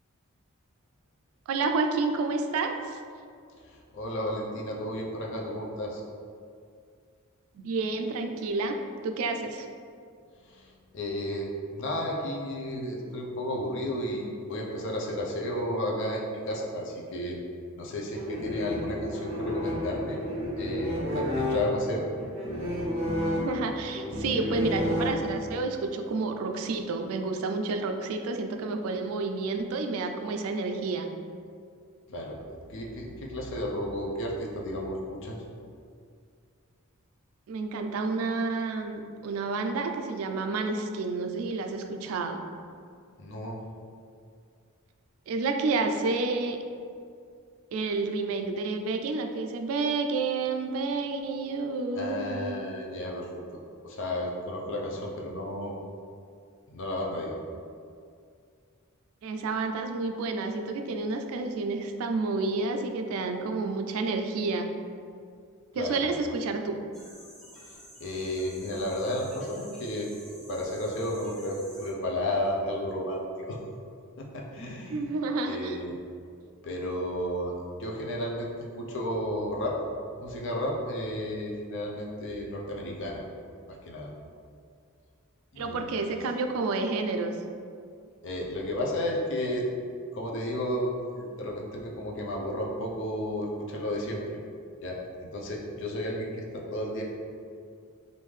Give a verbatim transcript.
Hola Joaquín, ¿cómo estás? Hola Valentina, ¿todo bien por acá? ¿Tú cómo estás? Bien, tranquila. ¿Tú qué haces? Eh, nada, aquí estoy un poco aburrido y voy a empezar a hacer aseo acá en mi casa, así que no sé si es que tienes alguna canción que recomendarme eh, para mientras hago aseo. Sí, pues mira, yo para hacer aseo escucho como rockcito. Me gusta mucho el rockcito, siento que me pone en movimiento y me da como esa energía. Claro, ¿qué, qué, qué clase de rock o qué artistas, digamos, escuchas? Me encanta una, una banda que se llama Maneskin, no sé si la has escuchado. No, Es la que hace el remake de Begging, la que dice Begging, Begging You. ah, ya, perfecto. O sea, conozco la canción, pero no, no la banda, digamos. Esa banda es muy buena, siento que tiene unas canciones tan movidas y que te dan como mucha energía. ¿Qué Claro. sueles escuchar tú? Eh, mira, la verdad de las cosas es que para hacer aseo me gusta poner baladas, algo romántico. Eh, pero yo generalmente escucho rap, música rap, eh, generalmente norteamericana, más que nada. No, porque ese cambio como de géneros. Eh, lo que pasa es que, como te digo, de repente me como que me aburro un poco escuchar lo de siempre, ¿ya? Entonces yo soy alguien que está todo el día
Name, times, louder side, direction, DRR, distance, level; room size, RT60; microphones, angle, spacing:
voice 1, 1.5-3.0 7.5-9.7 23.3-31.1 37.5-42.4 45.3-46.6 47.7-52.6 59.2-64.7 65.7-66.8 74.9-75.8 85.6-87.4, right 3 dB, 75° right, 5 dB, 0.3 m, -30 dB
voice 2, 3.6-6.0 10.4-17.4 17.8-20.2 20.6-22.0 32.1-35.4 43.2-43.6 51.9-53.3 53.8-55.8 56.7-57.4 65.8-66.0 67.7-70.1 70.5-73.2 73.5-73.6 74.2-75.1 75.5-75.9 76.6-77.5 77.8-78.5 78.8-79.8 80.2-83.2 83.7-84.1 85.5-86.1 88.2-89.7 90.1-94.2 94.8-97.0, left 1 dB, 60° left, -1 dB, 0.5 m, -33 dB
sound 1, 18.1-25.6, left 1 dB, 30° right, 0.8 m, -31 dB
sound 2, 66.9-71.9, equal, ahead, 0.6 m, -50 dB
3.5 x 2.6 x 3.2 m, 2.3 s
head